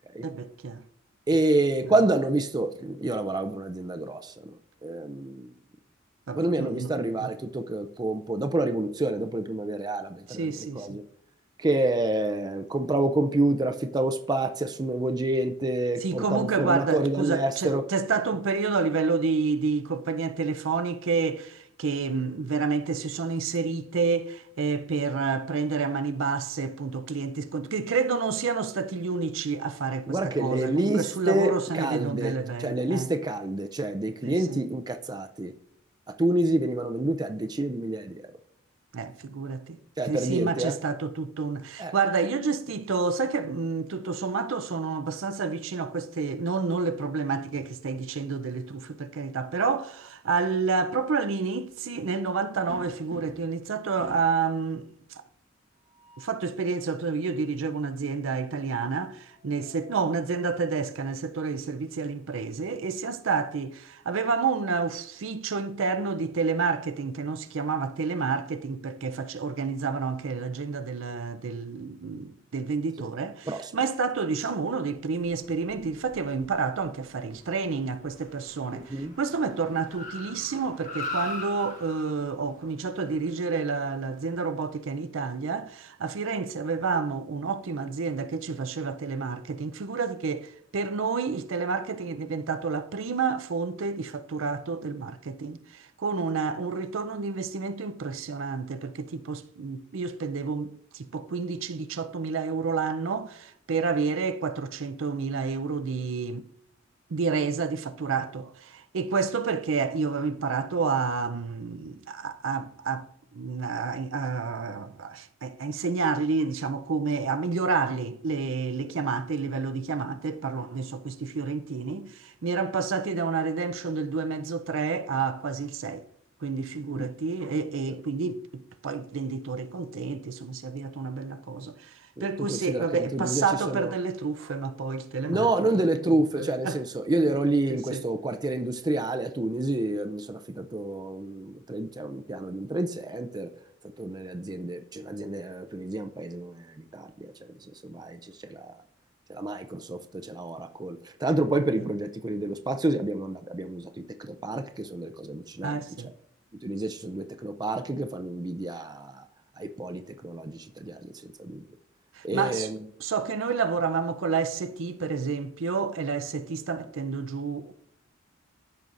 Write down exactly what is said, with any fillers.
Okay. E quando hanno visto, io lavoravo per un'azienda grossa, no? ehm, quando mi hanno visto arrivare tutto compo, dopo la rivoluzione, dopo le primavere arabe, sì, sì, cose, sì. che compravo computer, affittavo spazi, assumevo gente. Sì, comunque guarda, scusa, c'è, c'è stato un periodo a livello di, di compagnie telefoniche che veramente si sono inserite eh, per prendere a mani basse appunto clienti che credo non siano stati gli unici a fare questa Guarda cosa. Che le liste sul lavoro se ne vedono delle belle. Cioè le liste calde, cioè dei clienti sì. incazzati a Tunisi venivano vendute a decine di migliaia di euro. Eh, figurati. Cioè, sì, sì, niente, ma c'è eh. stato tutto un... Eh. Guarda, io ho gestito, sai che mh, tutto sommato sono abbastanza vicino a queste, non, non le problematiche che stai dicendo delle truffe, per carità, però al, proprio all'inizio, nel novantanove, figurati, ho iniziato a... ho fatto esperienza, io dirigevo un'azienda italiana, nel se- no, un'azienda tedesca nel settore dei servizi alle imprese e siamo stati, avevamo un ufficio interno di telemarketing che non si chiamava telemarketing perché face- organizzavano anche l'agenda del, del, del venditore, Prossimo. ma è stato diciamo uno dei primi esperimenti, infatti avevo imparato anche a fare il training a queste persone. Mm. Questo mi è tornato utilissimo perché quando eh, ho cominciato a dirigere la, l'azienda robotica in Italia, a Firenze avevamo un'ottima azienda che ci faceva telemarketing. Figurati che per noi il telemarketing è diventato la prima fonte di fatturato del marketing, con una, un ritorno di investimento impressionante, perché tipo io spendevo tipo quindici diciotto mila euro l'anno per avere quattrocentomila euro di, di resa di fatturato. E questo perché io avevo imparato a, a, a A, a, a insegnargli, diciamo, come a migliorargli le, le chiamate, il livello di chiamate. Parlo adesso a questi fiorentini, mi erano passati da una redemption del due virgola cinque tre a quasi il sei, quindi figurati, e, e quindi poi venditori contenti, insomma si è avviata una bella cosa. Per cui sì, vabbè, è passato per delle truffe, ma poi il telemarketing... No, non delle truffe, cioè nel senso, io ero lì in sì, questo sì. quartiere industriale a Tunisi, mi sono affittato un, cioè, un piano di un trade center, ho fatto nelle aziende, cioè l'azienda tunisina è un paese come l'Italia, cioè nel senso vai, c'è, c'è, la, c'è la Microsoft, c'è la Oracle. Tra l'altro poi per i progetti quelli dello spazio abbiamo, andato, abbiamo usato i Tecnopark, che sono delle cose allucinanti, ah, sì. cioè, in Tunisia ci sono due Tecnopark che fanno invidia ai poli tecnologici italiani, senza dubbio. Ma e... so che noi lavoravamo con la S T per esempio, e la S T sta mettendo giù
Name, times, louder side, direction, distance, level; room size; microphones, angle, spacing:
voice 1, 0.2-0.8 6.3-6.9 7.2-7.3 10.4-11.0 16.0-33.1 34.2-34.6 38.9-39.8 40.1-55.2 56.2-106.5 107.1-126.0 126.4-135.5 136.4-136.8 137.7-138.0 151.8-151.9 155.6-156.1 162.1-162.7 163.0-167.7, right 5 dB, 85° right, 0.5 m, -29 dB
voice 2, 1.3-5.5 6.4-11.0 11.6-17.8 30.1-35.5 36.2-38.3 40.0-40.7 41.8-41.9 73.5-73.7 78.7-79.1 118.8-118.9 126.9-127.1 132.2-133.9 135.2-143.5 144.0-148.7 149.3-155.8 156.6-159.2 159.6-161.6 162.2-162.8, right 2 dB, 20° right, 0.4 m, -28 dB
sound 1, 52.7-53.6 54.0-54.5 55.7-56.4 59.1-60.1 61.6-61.7 62.1-62.2 63.7-65.0, right 1 dB, 65° right, 0.9 m, -49 dB
Car, 75.1-84.6, left 2 dB, 40° left, 1.1 m, -42 dB
14.0 x 5.5 x 2.5 m
head